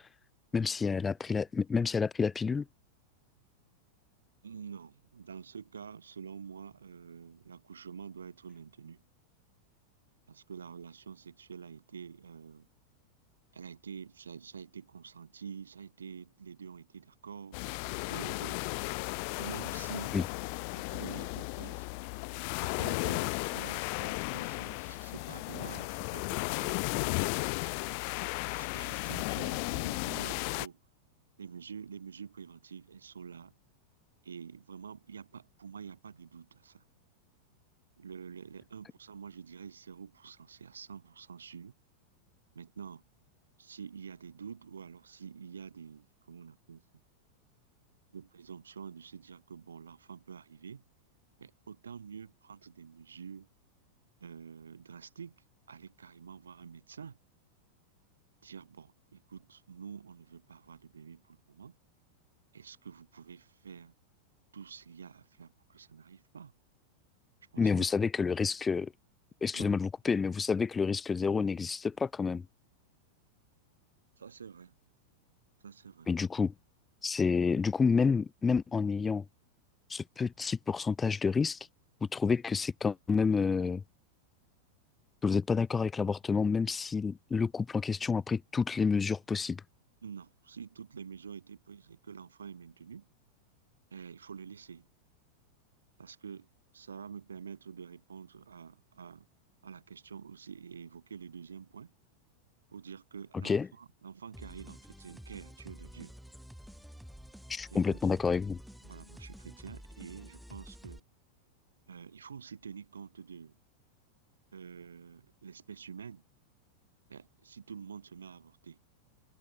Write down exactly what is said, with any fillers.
Même si elle a pris la m même si elle a pris la pilule? Non, dans ce cas, selon moi, heu, l'accouchement doit être maintenu. Parce que la relation sexuelle a été, heu, elle a été ça ça a été consenti, ça a été les deux ont été d'accord. Oui. Les mesures les mesures préventives, elles sont là et vraiment, il y a pas pour moi, il y a pas de doute à ça. Le les les un pour cent, moi je dirais zéro pour cent, c'est à cent pour cent sûr. Maintenant, s'il y a des doutes ou alors s'il y a des, comment on appelle ça, des présomptions de se dire que bon, l'enfant peut arriver, mais autant mieux prendre des mesures euh, drastiques, aller carrément voir un médecin, dire bon, écoute, nous on ne veut pas avoir de bébé pour le moment, est-ce que vous pouvez faire tout ce qu'il y a à faire pour que ça n'arrive pas? Je Mais pense vous que savez que le risque, heu excusez-moi de vous couper, mais vous savez que le risque zéro n'existe pas quand même? ça c'est vrai, ça c'est vrai. Et du coup, c'est du coup, même même en ayant ce petit pourcentage de risque, vous trouvez que c'est quand même, heu, que vous êtes pas d'accord avec l'avortement, même si le couple en question a pris toutes les mesures possibles? Non, si toutes les mesures ont été prises et que l'enfant est maintenu, eh, il faut le laisser. Parce que ça va me permettre de répondre à, à, à la question aussi et évoquer le deuxième point, pour dire que OK, l'enfant, l'enfant qui arrive en fait, c'est une créature de Dieu. je suis Et complètement d'accord avec vous. voilà, moi je suis chrétien et je pense que euh, il faut aussi tenir compte de euh, l'espèce humaine. Eh, si tout le monde se met à avorter,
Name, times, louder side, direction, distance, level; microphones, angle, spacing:
voice 1, 0.5-2.7 20.1-20.2 67.6-68.9 69.4-72.4 76.1-76.5 77.0-79.2 79.9-81.7 82.0-83.8 85.2-89.6 103.4-103.7 107.5-108.6, left 5 dB, 15° left, 1.1 m, -29 dB
voice 2, 4.4-9.0 10.3-12.7 13.5-18.6 19.4-20.2 20.7-21.9 22.6-27.1 28.5-30.8 31.4-33.5 34.2-36.8 38.0-41.7 42.5-43.0 43.6-46.8 48.1-50.8 51.4-53.5 54.2-57.2 58.4-61.7 62.5-63.9 64.5-66.5 67.5-67.9 69.5-69.8 74.2-74.7 75.6-76.1 90.0-93.1 93.9-94.9 96.0-96.5 96.7-99.3 99.6-101.9 102.7-106.1 107.7-108.0 108.8-111.0 111.9-113.5 114.5-116.2 117.1-118.8, right 6 dB, 70° right, 6.8 m, -47 dB
sound 1, 17.5-30.7, left 34 dB, 45° left, 2.8 m, -35 dB
sound 2, 104.3-111.0, equal, ahead, 3.3 m, -50 dB
figure-of-eight pair, 90°, 0 cm